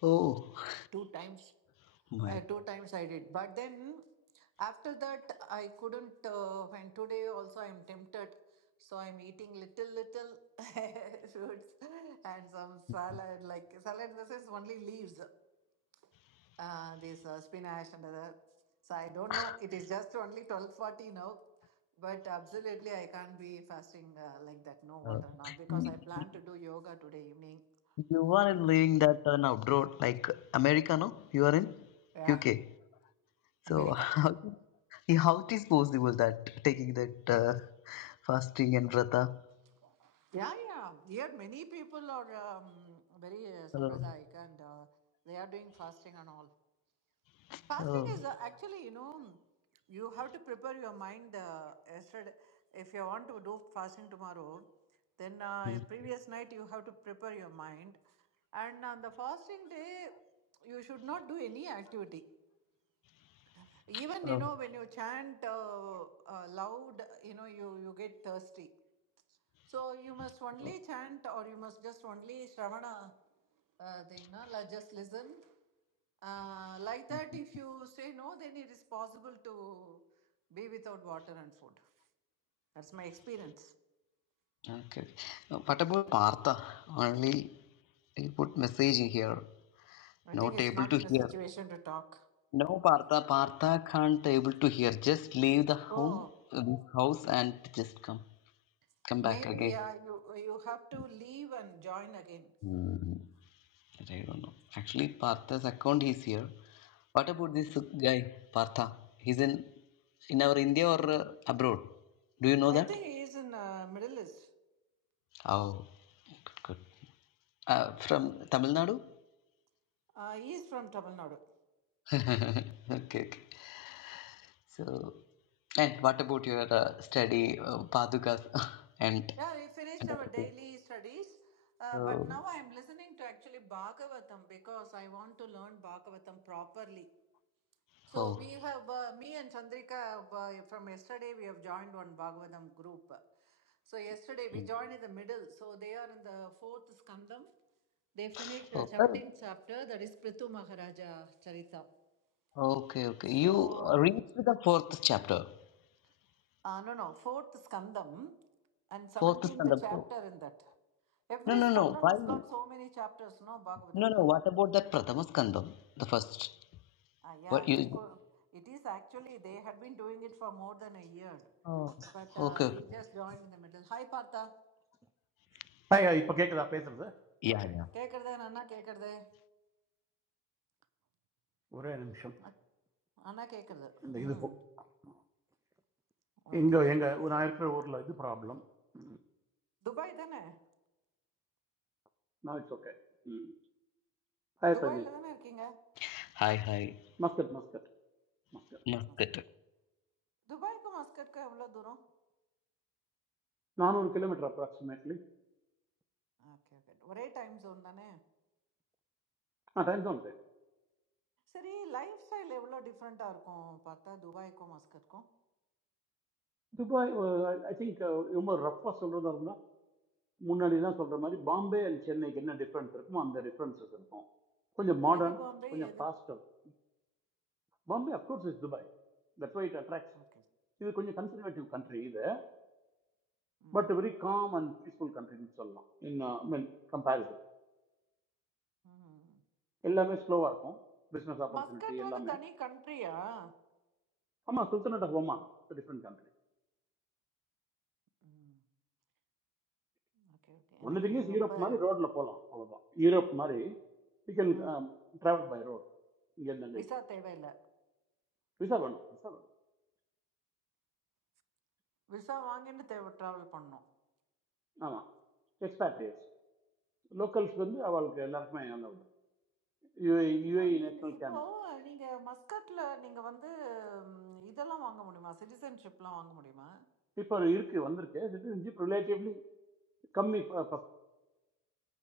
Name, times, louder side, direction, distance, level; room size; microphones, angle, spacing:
voice 1, 0.0-0.9 2.1-2.3 19.3-19.5 25.0-26.2 28.1-31.7 32.3-32.6 33.7-34.6 34.9-39.4 43.7-44.1 47.5-48.1 55.7-55.8 63.9-64.4 84.6-87.5 88.2-89.5 89.9-91.3 92.5-96.2 96.5-98.2 99.0-99.7 102.6-103.3 104.1-106.5 107.1-109.7 110.2-111.9 112.4-112.9 115.4-115.8 116.3-116.4 116.6-116.8 117.7-119.1 122.1-124.4 124.8-125.1 125.7-129.3 130.0-130.5 131.9-132.3 138.2-138.3 144.5-144.6 148.4-149.2 152.6-155.5 159.2-160.0 161.5-162.4 163.9-166.5 167.5-168.0 171.7-171.9 172.4-172.8 177.4-177.9 196.0-197.0 198.9-199.4, left 16 dB, 50° left, 0.5 m, -31 dB
voice 2, 0.9-1.5 2.3-4.0 4.3-8.3 8.8-15.3 16.6-18.4 18.8-21.4 22.0-27.6 28.4-28.7 32.1-32.4 33.7-34.1 39.8-44.9 45.3-46.5 47.7-49.4 49.9-54.7 55.2-58.0 58.5-60.1 60.6-62.2 63.5-68.7 69.7-73.1 73.8-75.5 76.2-80.0 80.5-81.8 82.7-83.7 90.2-92.2 95.9-96.3 99.2-102.5 107.4-107.5 112.7-114.5 120.1-121.4 129.4-131.4 131.8-137.1 138.1-143.2 143.9-147.5 148.1-151.9 153.3-153.9 156.6-158.4 158.9-160.7 161.3-164.1 167.2-168.2 168.5-171.5 172.1-174.5 177.9-179.3 182.4-182.5 183.2-184.6 186.5-186.8 189.8-190.6 194.7-195.8 199.0-199.2 200.5-202.0 206.4-208.2 211.5-215.3 225.1-226.1 230.1-230.2 233.6-233.8 238.8-239.4 241.5-243.5 248.2-248.6 250.2-251.8 254.5-254.7 256.7-257.6 262.1-263.8 270.6-276.9, right 10 dB, 50° right, 1.0 m, -43 dB
voice 3, 175.9-177.1 177.6-177.7 181.7-182.3 184.0-184.5 185.0-185.1 186.5-188.6 188.9-189.2 192.4-192.9 193.3-193.5 194.6-195.0 197.2-197.8 203.8-205.2 209.8-210.3 216.8-219.6 220.4-224.2 224.8-225.4 225.7-226.4 227.9-228.9 229.4-230.0 230.8-232.4 233.7-234.7 235.0-237.3 239.8-240.8 241.1-241.6 241.9-242.3 244.5-245.4 245.7-246.2 250.8-253.7 254.3-254.9 255.2-255.8 256.4-256.8 258.6-259.4 264.8-265.0 265.6-266.1 267.1-269.0 270.0-271.4 277.2-279.4 280.1-280.8, right 2 dB, 5° right, 0.7 m, -33 dB
16.5 x 8.3 x 4.9 m
supercardioid pair, 70°, 42 cm